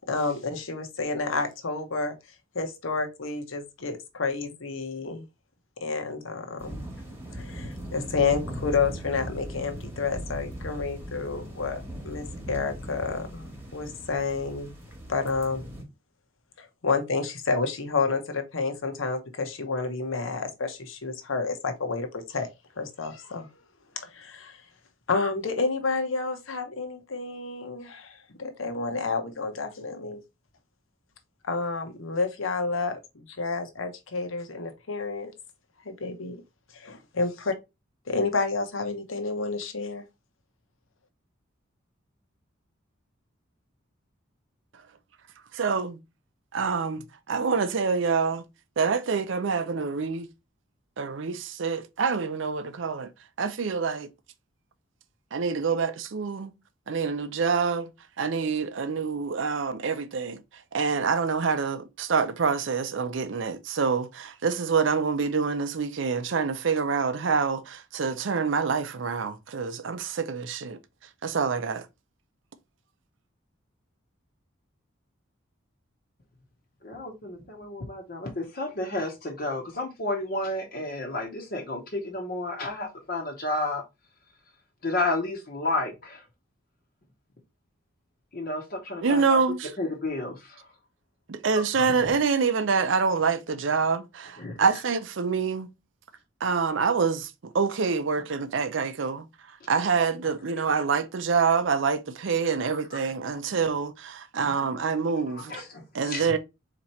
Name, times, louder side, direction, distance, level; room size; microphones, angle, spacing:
voice 1, 0.0-2.2 2.5-5.2 5.8-6.9 7.3-14.7 15.1-15.6 16.6-22.5 22.8-23.5 24.0-24.6 25.1-30.2 31.4-35.3 35.8-36.4 36.7-37.5 38.1-40.0, left 4 dB, 80° left, 1.0 m, -30 dB
sound 1, 6.6-15.8, equal, 10° right, 1.2 m, -39 dB
voice 2, 45.5-46.0 46.5-48.4 48.8-50.3 51.0-53.1 53.4-54.1 55.3-56.5 56.9-57.9 58.2-60.4 60.7-70.8 71.2-71.8 89.0-89.7 91.3-95.7 96.4-97.3 97.5-99.3 99.7-105.5 105.9-106.4, right 5 dB, 65° right, 0.5 m, -26 dB
voice 3, 76.8-83.8 84.8-86.2 88.3-89.4 89.8-90.7 91.5-92.2 94.4-94.6 98.1-98.2 99.6-99.7 102.6-103.0 103.3-103.4 104.4-104.6 105.1-106.3, left 2 dB, 45° left, 0.9 m, -32 dB
4.2 x 2.9 x 4.2 m
head